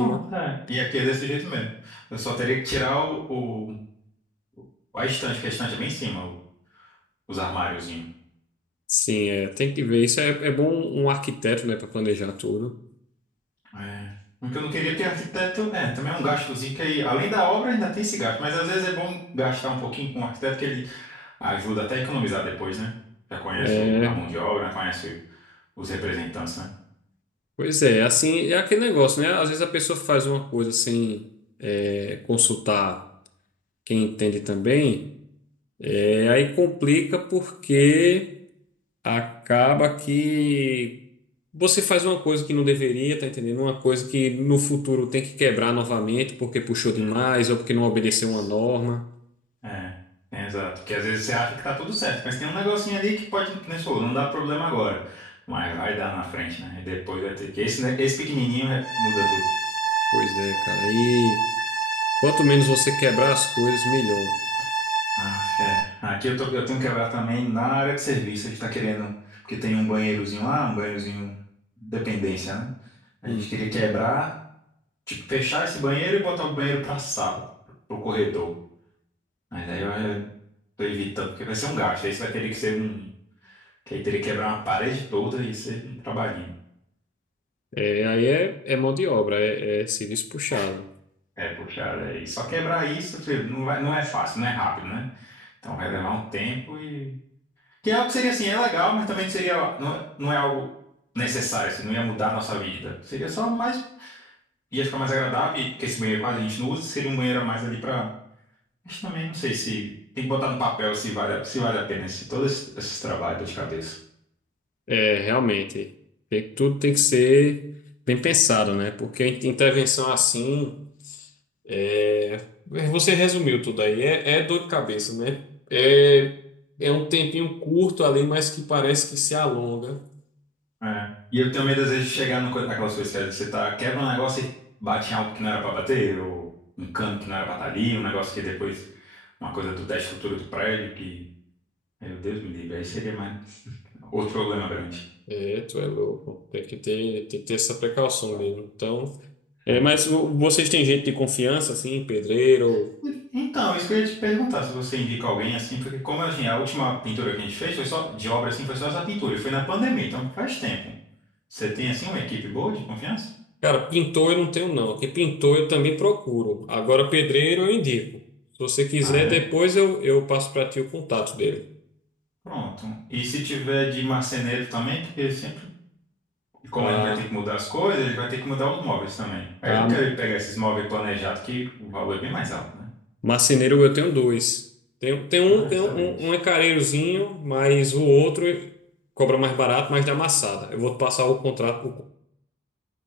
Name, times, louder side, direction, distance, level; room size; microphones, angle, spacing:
voice 1, 0.0-3.7 4.9-6.3 6.8-6.9 7.3-8.1 13.7-14.1 14.4-22.9 23.3-26.7 47.0-47.1 48.0-48.5 49.6-49.9 50.3-59.4 65.2-71.3 71.8-72.7 73.2-74.3 75.1-77.4 77.9-78.5 79.5-80.2 80.8-83.1 83.5-83.6 83.9-86.5 90.5-90.6 91.4-97.1 97.8-100.6 101.1-104.3 104.7-108.1 108.8-113.9 130.8-131.1 131.3-134.4 134.8-136.5 136.8-141.2 142.0-143.7 144.1-145.0 149.7-149.8 153.0-160.8 161.5-163.3 169.0-169.4 172.4-175.5 176.7-182.9 185.5-186.3, equal, 20° left, 2.3 m, -27 dB
voice 2, 8.9-12.7 23.6-24.2 27.6-31.2 31.6-33.0 33.9-35.0 35.8-38.3 39.0-40.9 41.5-49.0 60.1-61.4 62.2-64.3 73.3-73.5 87.7-90.8 114.9-115.9 116.3-117.7 118.1-120.8 121.7-122.4 122.7-125.4 125.7-126.4 126.8-130.0 145.3-149.2 149.7-152.9 163.6-168.1 168.6-171.6 176.8-177.2 179.7-180.0 183.2-184.6 185.0-188.7 189.2-192.0, left 4 dB, 45° left, 0.4 m, -22 dB
sound 1, 58.8-65.8, right 4 dB, 5° left, 1.3 m, -25 dB
9.8 x 3.7 x 3.0 m
head